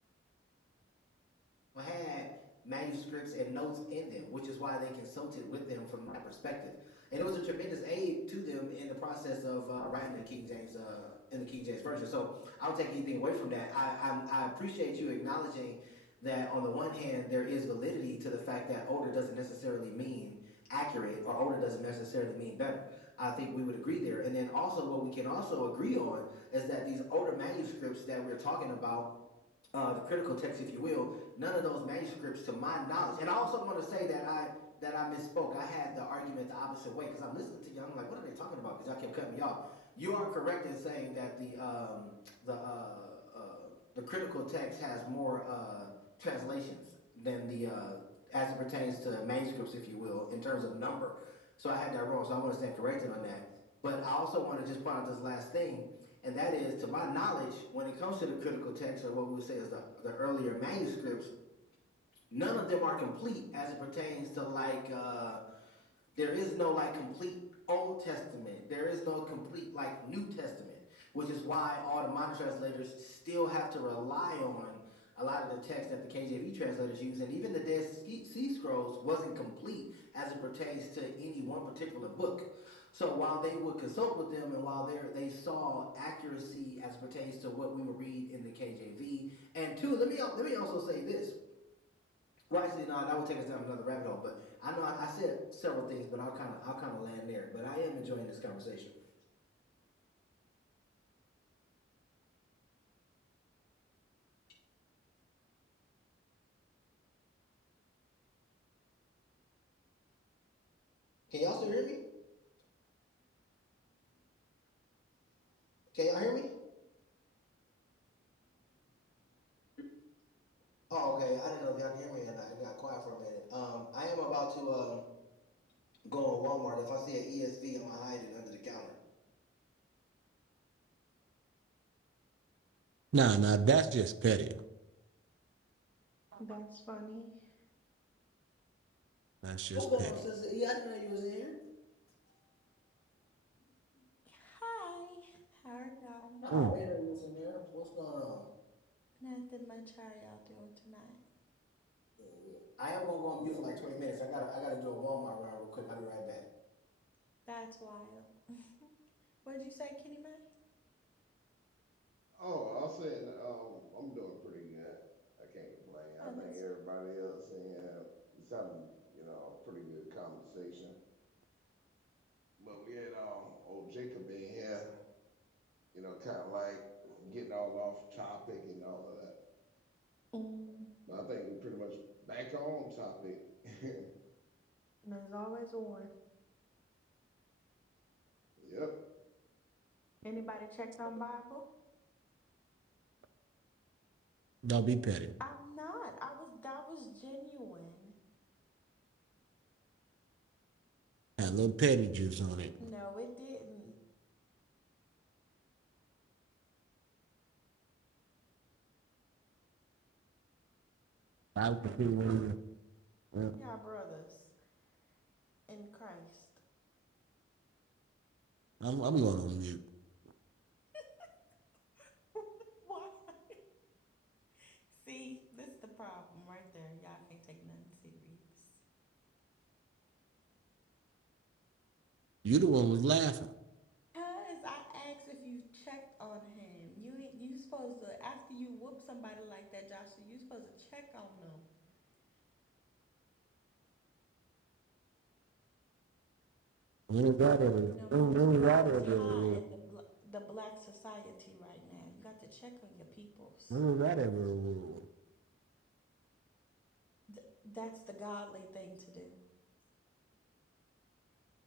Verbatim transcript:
had manuscripts and notes in them, which is why they consulted with them from that perspective. And it was a tremendous aid to them in the process of uh, writing the King James uh, in the King James Version. So I don't take anything away from that. I, I, I appreciate you acknowledging that on the one hand, there is validity to the fact that older doesn't necessarily mean accurate, or older doesn't necessarily mean better. I think we would agree there. And then also what we can also agree on is that these older manuscripts that we're talking about, Uh, the critical text, if you will, none of those manuscripts, to my knowledge, and I also want to say that I that I misspoke. I had the argument the opposite way, because I'm listening to y'all, I'm like, what are they talking about? Because y'all kept cutting me off. You are correct in saying that the um, the uh, uh, the critical text has more uh, translations than the uh, as it pertains to manuscripts, if you will, in terms of number. So I had that wrong. So I want to stand corrected on that. But I also want to just point out this last thing. And that is, to my knowledge, when it comes to the critical text, or what we would say is the, the earlier manuscripts, none of them are complete as it pertains to, like, uh, there is no, like, complete Old Testament. There is no complete, like, New Testament, which is why all the modern translators still have to rely on a lot of the text that the K J V translators use. And even the Dead Sea Scrolls wasn't complete as it pertains to any one particular book. So while they would consult with them, and while they saw accuracy as it pertains to what we would read in the K J V, and two, let me let me also say this. Well, actually, no, that would take us down another rabbit hole. But I know I, I said several things, but I'll kind of I'll kind of land there. But I am enjoying this conversation. Can y'all still hear me? Can y'all hear me? Oh, okay. I didn't know if y'all can hear me, and I got quiet for a minute. Um, I am about to um, go on Walmart. If I see an E S V, I'm gonna hide it under the counter. Nah, nah, that's just petty. That's funny. That's just What's petty. Sister E? I didn't know you was here. How are y'all? Oh, hey, listen here. What's going on? Nothing much. How are y'all doing tonight? I am gonna go on mute for like twenty minutes. I gotta, I gotta do a Walmart round real quick. I'll be right back. That's wild. What did you say, Kenny May? Oh, I was saying, um, I'm doing pretty good. I can't complain. I oh, think everybody else in is having, you know, a pretty good conversation. But we had um, old Jacob in here. You know, kind of like getting all off topic and all of that. Mm. But I think we're pretty much back on topic. There's always one. Yep. Anybody checked on Bible? Don't be petty. I'm not. I was. That was genuine. Had a little petty juice on it. No, it didn't. I was confused. Y'all brothers in Christ. I'm, I'm going on mute. Why? See, this is the problem right there. Y'all can't take nothing serious. You the one was laughing. Cause I asked if you checked on him. You you supposed to, after you whoop somebody like that, Joshua, you supposed to check on them. When is that ever? When is that ever? The, the black society right now. You got to check on your peoples. When is that ever a rule? Th- that's the godly thing to do.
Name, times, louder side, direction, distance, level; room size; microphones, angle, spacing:
voice 1, 1.7-2.3 2.6-29.0 29.7-34.5 34.8-42.1 42.4-45.9 46.2-48.0 48.3-53.4 53.8-55.8 56.2-61.3 62.3-65.8 66.2-67.4 67.7-91.3 92.5-98.9 111.3-112.0 115.9-116.5 119.8-119.9 120.9-125.0 126.0-128.9 139.7-141.6 146.4-148.4 152.2-156.4, left 2 dB, 55° left, 1.0 m, -38 dB
voice 2, 133.1-134.6 136.3-136.4 139.4-140.1 146.5-146.7 194.6-195.3 201.4-202.7 211.6-212.6 213.3-213.5 218.8-219.8 232.4-233.4 247.1-249.6 253.7-255.0, right 6 dB, 80° right, 0.3 m, -30 dB
voice 3, 136.4-137.5 144.2-146.5 149.2-151.2 157.5-158.9 159.5-160.5 166.2-166.5 180.3-180.9 185.0-186.1 190.2-191.7 195.4-198.2 202.8-204.0 213.6-214.5 215.7-216.5 220.9-221.3 222.0-222.4 222.8-223.6 224.5-228.6 234.1-241.7 247.9-253.8 257.3-259.4, left 1 dB, 10° left, 0.7 m, -48 dB
voice 4, 153.3-154.1 162.3-165.0 165.4-168.1 168.3-170.9 172.6-175.0 175.9-179.3 181.1-183.4 183.6-184.1 188.6-189.0, right 1 dB, 50° right, 0.7 m, -45 dB
9.0 x 3.4 x 4.3 m
head